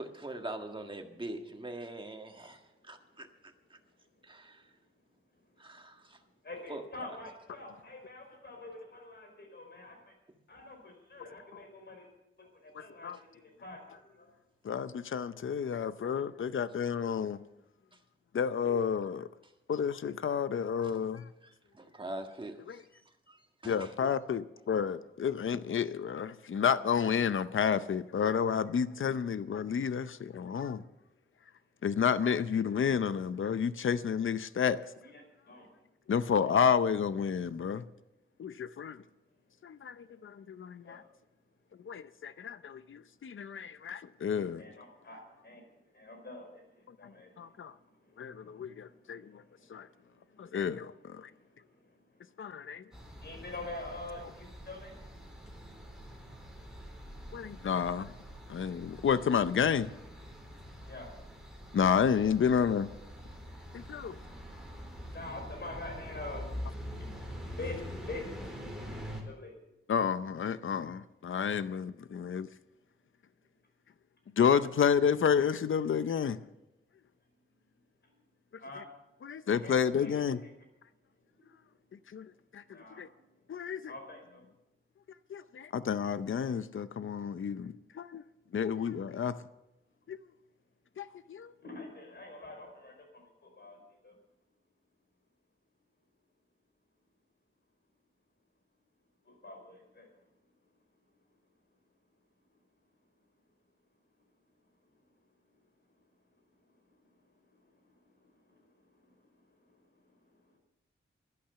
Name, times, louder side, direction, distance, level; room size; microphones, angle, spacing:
voice 1, 0.0-3.3 3.7-3.8 4.2-4.6 5.6-6.2 6.7-7.1 20.8-20.9 21.4-22.9 23.3-23.9, right 1 dB, 25° right, 1.6 m, -43 dB
voice 2, 6.4-10.1 10.5-12.1 12.4-14.3 35.0-35.6 40.8-41.0 44.6-45.6 45.9-50.5 51.2-52.4 52.6-54.9 60.8-61.1 65.1-68.7 68.9-69.5 78.6-78.8 79.6-80.3 82.7-83.3 83.8-84.4 91.6-93.8 94.0-94.1 99.2-100.1 104.9-105.0 106.9-107.1 107.5-110.6, left 2 dB, 55° left, 4.9 m, -47 dB
voice 3, 12.7-13.2 14.6-17.4 18.3-19.3 19.7-21.3 22.7-22.8 23.6-30.8 31.8-34.8 36.1-37.9 38.4-39.0 39.6-41.0 41.8-44.6 47.0-47.1 47.4-47.7 48.2-49.4 49.7-49.9 50.4-51.3 52.4-52.8 57.3-58.1 58.5-59.9 61.7-62.9 63.7-64.2 69.9-72.5 74.4-76.4 79.2-80.4 82.1-82.3 82.5-82.6 83.0-83.1 83.5-83.9 85.3-88.2 88.5-89.4 90.1-90.2 91.0-91.5, left 7 dB, 70° left, 0.6 m, -30 dB
sound 1, 52.9-69.2, equal, 5° right, 3.7 m, -45 dB
12.0 x 11.5 x 6.9 m
wide cardioid pair, 105°, 21 cm